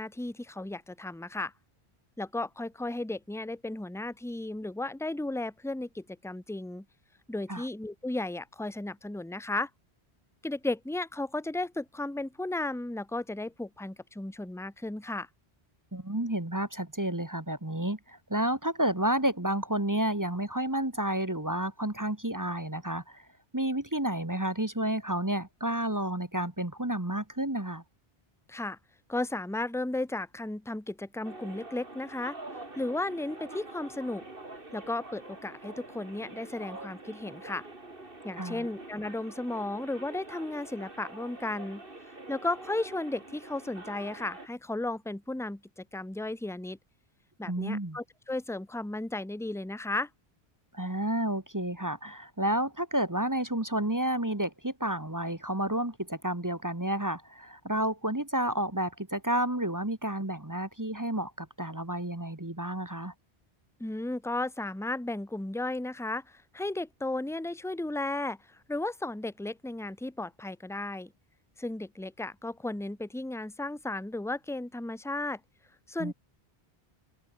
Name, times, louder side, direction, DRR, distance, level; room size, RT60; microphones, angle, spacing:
voice 1, 0.0-1.5 2.2-6.8 7.3-9.7 10.4-15.3 28.5-28.8 29.1-34.2 34.7-37.7 38.2-41.8 42.3-46.8 47.4-50.1 63.8-71.1 71.6-75.4 75.9-76.1, left 2 dB, 5° left, 1.2 m, -34 dB
voice 2, 15.9-23.2 23.5-27.8 38.4-38.6 47.5-48.0 50.7-63.1 76.0-76.1, right 1 dB, 20° right, 1.5 m, -31 dB
sound 1, 31.2-44.5, right 2 dB, 60° right, 3.9 m, -46 dB
open air
omnidirectional pair, 1.1 m